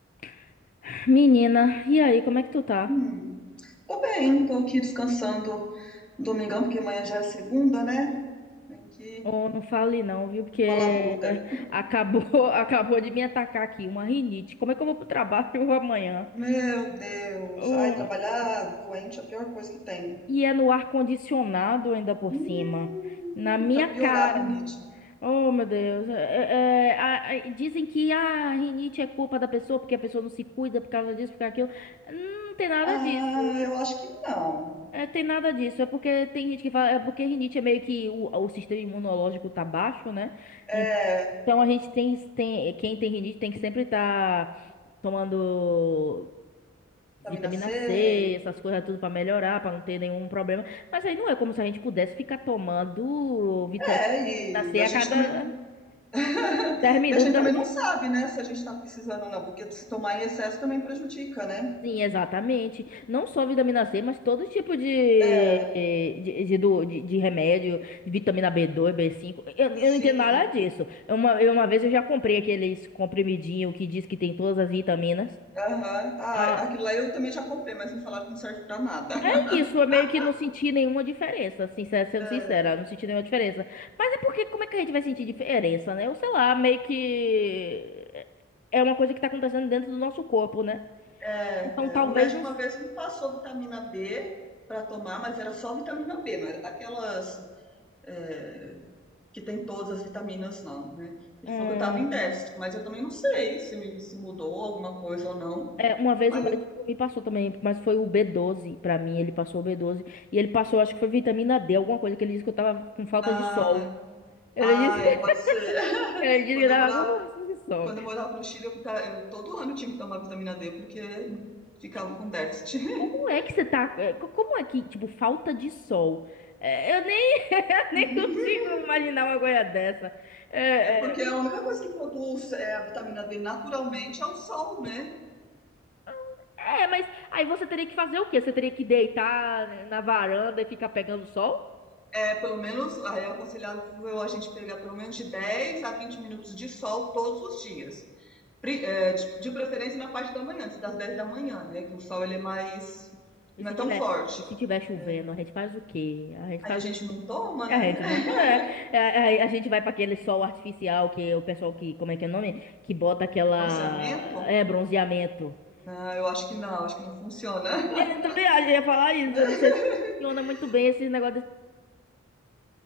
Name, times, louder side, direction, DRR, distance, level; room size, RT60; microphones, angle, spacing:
voice 1, 0.8-2.9 9.2-16.3 17.6-18.1 20.3-22.9 23.4-24.5 25.0-33.5 34.9-40.9 41.5-44.5 45.0-46.3 47.4-54.0 54.5-55.5 56.8-57.6 61.8-75.3 76.3-76.6 79.2-88.2 88.7-90.9 91.8-92.5 101.5-102.4 105.8-106.5 106.9-113.9 114.6-115.6 116.2-118.1 123.0-126.2 126.6-131.2 136.1-141.6 153.8-154.0 154.6-156.9 157.7-165.5 168.0-169.7 170.2-171.4, left 5 dB, 45° left, 11 dB, 0.4 m, -25 dB
voice 2, 2.9-3.3 3.6-8.2 8.7-9.3 10.7-11.6 16.3-20.2 22.3-24.7 32.8-34.8 40.7-41.3 47.2-48.3 53.8-55.5 56.1-61.7 65.2-65.7 70.0-70.4 75.5-79.6 79.9-80.3 82.2-82.6 91.2-94.3 94.7-97.4 98.0-98.8 99.3-101.1 101.4-105.7 106.3-106.6 113.2-113.9 114.6-116.3 116.6-117.1 117.8-121.4 121.8-123.4 127.9-128.9 130.8-135.1 142.1-148.0 148.6-153.1 153.6-154.4 155.0-155.2 156.6-158.6 163.6-164.5 165.8-168.1 169.3-170.7, equal, 5° left, -1 dB, 2.5 m, -31 dB
25.5 x 16.5 x 2.9 m, 1.5 s
head